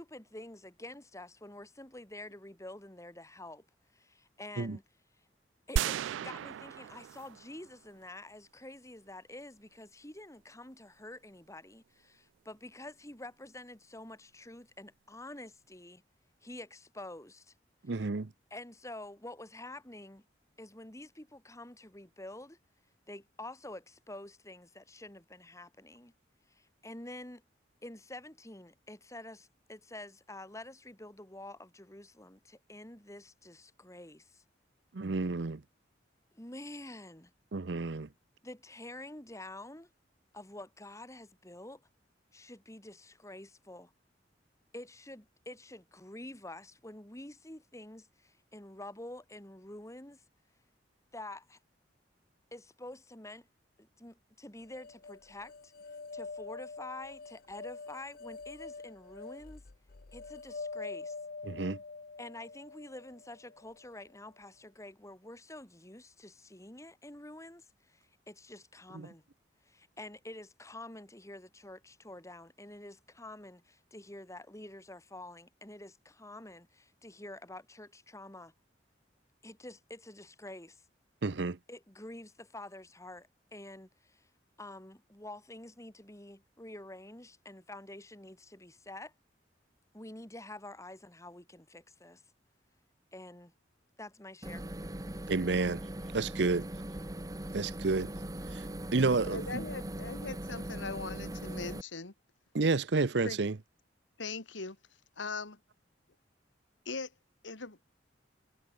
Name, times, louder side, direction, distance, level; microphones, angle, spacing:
voice 1, 0.0-3.7 3.9-4.8 5.7-16.0 16.4-17.5 17.9-18.1 18.5-20.2 20.6-22.6 23.1-26.1 26.5-27.4 27.8-34.4 36.3-37.3 38.4-39.9 40.3-41.8 42.3-43.9 44.7-50.2 51.1-51.6 52.5-53.5 53.8-59.6 60.1-61.2 62.2-69.2 69.6-78.5 79.4-80.8 81.7-84.3 84.6-89.1 89.9-92.2 93.1-93.5 94.0-94.7, left 1 dB, 15° left, 3.8 m, -48 dB
sound 1, 5.8-8.0, right 9 dB, 90° right, 0.3 m, -35 dB
voice 2, 17.8-18.3 34.9-35.6 37.5-38.1 61.4-61.8 68.9-69.1 81.2-81.6 95.3-95.8 96.1-96.7 97.5-98.1 98.5-98.7 98.9-99.7 102.5-103.5, right 3 dB, 65° right, 0.7 m, -30 dB
sound 2, 54.7-63.9, left 4 dB, 50° left, 0.8 m, -45 dB
sound 3, 94.4-101.8, right 1 dB, 20° right, 1.6 m, -40 dB
voice 3, 99.2-102.1 103.2-103.4 104.2-104.8 105.2-105.6 106.9-107.1 107.4-107.8, left 3 dB, 85° left, 2.2 m, -40 dB
head